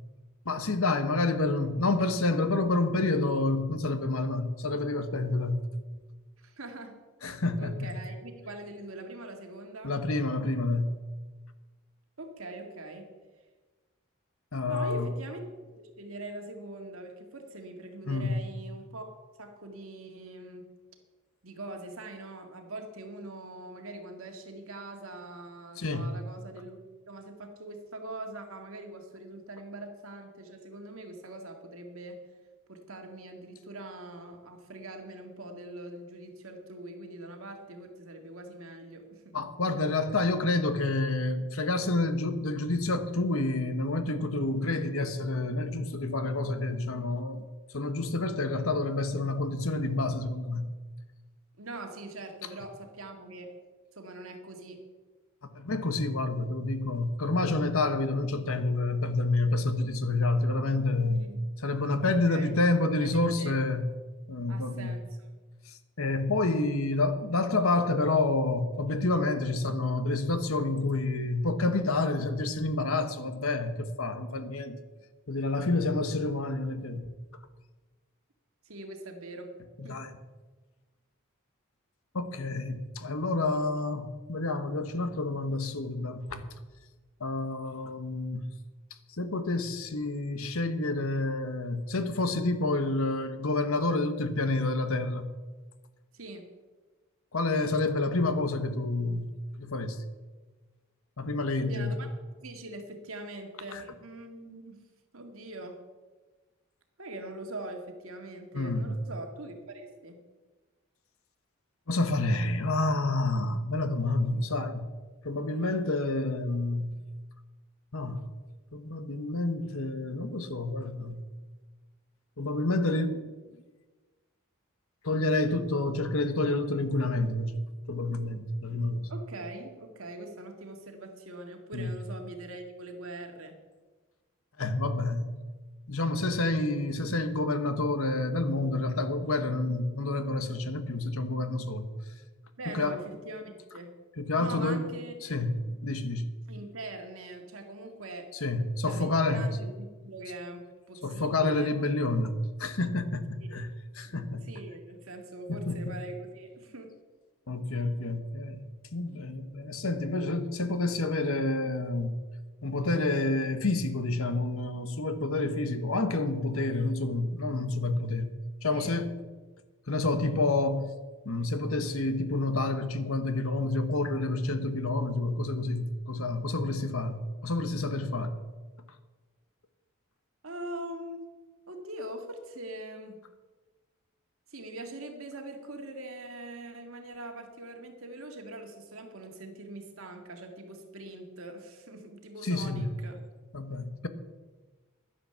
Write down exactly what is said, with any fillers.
Ma sì, dai, magari per, non per sempre, però per un periodo non sarebbe male, no? Sarebbe divertente, dai. Ok, quindi quale delle due? La prima o la seconda? La prima, la prima, dai. Ok, ok. No, io Ah, effettivamente sceglierei la seconda perché forse mi mm, precluderei un po' un sacco di, di cose, sai, no? A volte uno magari quando esce di casa c'ha la sì, cosa dell'occhio, ma se faccio questa cosa magari posso risultare imbarazzante, cioè secondo me questa cosa potrebbe portarmi addirittura a fregarmene un po' del, del giudizio altrui, quindi da una parte forse sarebbe quasi meglio. ma guarda, in realtà io credo che fregarsene del, giu- del giudizio altrui nel momento in cui tu credi di essere nel giusto, di fare cose che diciamo sono giuste per te, in realtà dovrebbe essere una condizione di base, secondo me. No, sì, certo, però sappiamo che insomma non è così. Ma per me è così, guarda, te lo dico, che ormai c'ho un'età, capito, non c'ho tempo per perdermi nel il giudizio degli altri, veramente sarebbe una Ok, perdita di tempo e di secondo risorse. te eh, ha proprio. senso. E poi, da- d'altra parte, però, obiettivamente ci stanno delle situazioni in cui può capitare di sentirsi in imbarazzo, vabbè, che fa, non fa niente. Vuol dire, alla fine siamo esseri umani, non è che... Sì, questo è vero. Dai. Ok, allora vediamo, ti faccio un'altra domanda assurda. Ehm, se potessi scegliere, se tu fossi tipo il, il governatore di tutto il pianeta della Terra, Sì. quale sarebbe la prima cosa che tu, che tu faresti? La prima Oddio, è una legge? domanda difficile effettivamente. Mm, oddio, sai che non lo so effettivamente, non lo Mm. so, tu che faresti? Cosa farei? Ah, bella domanda, lo sai. Probabilmente, mm, no, probabilmente, non lo so, guarda. Probabilmente ri- toglierei tutto, cercherei di togliere tutto l'inquinamento, cioè, probabilmente, la prima cosa. Ok, ok, questa è un'ottima osservazione. Oppure, non lo Mm. so, vieterei tipo le guerre. Eh, vabbè. Diciamo, se sei, se sei il governatore del mondo, in realtà gu- guerre non, non dovrebbero essercene più se c'è un governo solo. Più Beh, che, no, a- effettivamente. più che altro, No, ma dov- anche sì, dici, dici. interne, cioè comunque Sì, far soffocare, l'inquinante tutto quello che è soffocare le possibile. ribellioni. Sì, sì, nel senso forse farei così. Ok, ok, ok. Bene, bene. Senti, invece, se potessi avere un potere fisico, diciamo, un superpotere fisico, o anche un potere, non so, non un superpotere, diciamo, se, Sì. che ne so, tipo, mh, se potessi tipo nuotare per cinquanta chilometri o correre per cento chilometri, qualcosa così, cosa, cosa vorresti fare? Cosa vorresti saper fare? Ehm, oddio, forse sì, mi piacerebbe saper correre in maniera particolarmente veloce, però allo stesso tempo non sentirmi stanca, cioè tipo sprint, tipo Sì, sì, Sonic. vabbè.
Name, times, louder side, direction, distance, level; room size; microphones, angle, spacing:
voice 1, 0.4-5.7 7.2-7.9 9.8-11.0 14.5-15.1 18.1-18.4 25.8-26.1 39.3-47.4 47.7-50.7 55.5-61.3 61.6-63.9 64.3-65.0 65.7-74.8 75.3-77.1 79.8-80.1 82.1-86.5 87.2-88.5 89.2-95.3 97.3-99.3 99.6-100.0 101.2-101.9 103.7-103.8 108.5-109.0 111.9-114.8 115.2-117.0 117.9-118.3 118.7-121.2 122.4-123.2 125.0-129.1 131.7-131.9 134.6-135.4 135.9-141.9 142.7-143.0 144.2-144.8 145.2-146.3 148.4-149.6 151.0-153.7 153.9-154.5 155.5-155.9 157.5-158.6 158.9-162.2 162.6-168.3 168.6-169.1 169.9-170.9 171.2-178.4 192.4-192.9 193.5-194.1, left 2 dB, 75° left, 1.2 m, -29 dB
voice 2, 6.4-6.9 7.6-9.9 12.2-13.1 14.7-15.5 15.8-20.7 21.4-26.8 27.1-32.2 32.7-39.4 51.6-53.6 53.9-54.8 61.1-61.4 62.0-62.5 63.0-63.5 64.5-65.3 78.6-79.5 79.8-80.0 96.1-96.5 101.6-102.1 102.4-104.8 105.1-105.8 107.0-110.2 129.1-133.6 142.6-143.9 144.4-145.4 145.6-145.7 146.5-148.3 148.9-151.7 154.0-154.2 154.4-156.9 168.7-169.0 180.4-181.3 181.7-183.2 184.5-193.2, right 2 dB, 70° right, 2.1 m, -42 dB
11.5 x 10.0 x 7.0 m
head